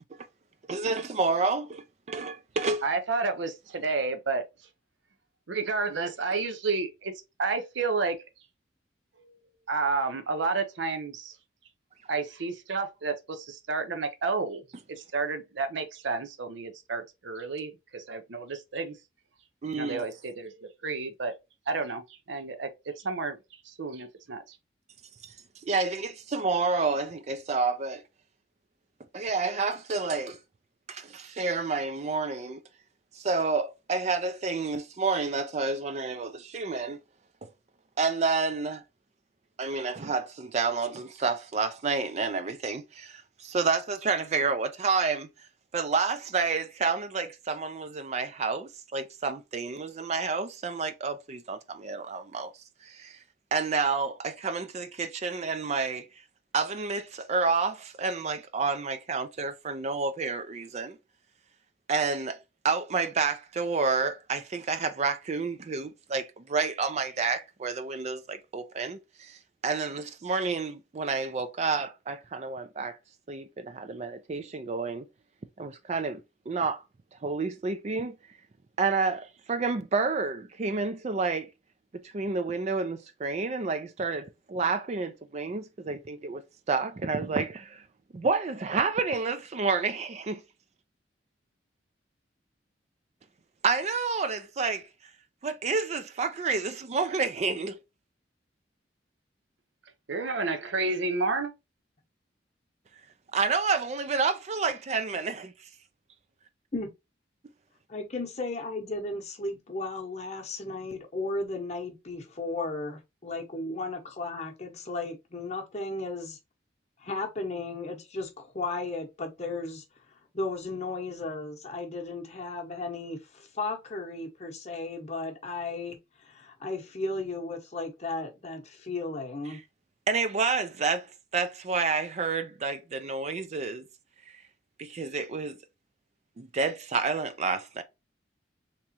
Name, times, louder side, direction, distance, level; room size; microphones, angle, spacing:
voice 1, 0.7-2.8 19.6-20.1 25.2-25.3 25.6-28.0 29.1-30.4 30.9-32.6 33.1-37.0 38.0-38.8 39.6-45.3 45.7-52.5 52.8-53.2 53.5-56.1 56.5-61.0 61.9-62.4 62.6-73.0 73.3-75.1 75.6-76.2 76.5-76.8 77.2-78.2 78.8-81.5 82.1-86.4 86.7-87.8 88.1-90.4 93.6-94.9 95.4-97.8 103.3-105.5 129.5-129.6 130.1-131.1 131.3-133.8 134.3-134.4 134.8-135.5 136.4-137.8, right 4 dB, 35° right, 0.4 m, -29 dB
voice 2, 2.8-4.4 5.5-7.1 7.4-8.2 9.2-11.3 12.1-14.6 14.9-19.0 19.8-21.3 21.7-22.0 22.3-23.4 23.6-24.6 100.1-101.5, right 4 dB, 80° right, 0.7 m, -31 dB
voice 3, 107.9-116.4 117.0-119.8 120.3-126.0 126.2-129.6, left 2 dB, 35° left, 0.9 m, -35 dB
3.5 x 3.0 x 2.8 m
head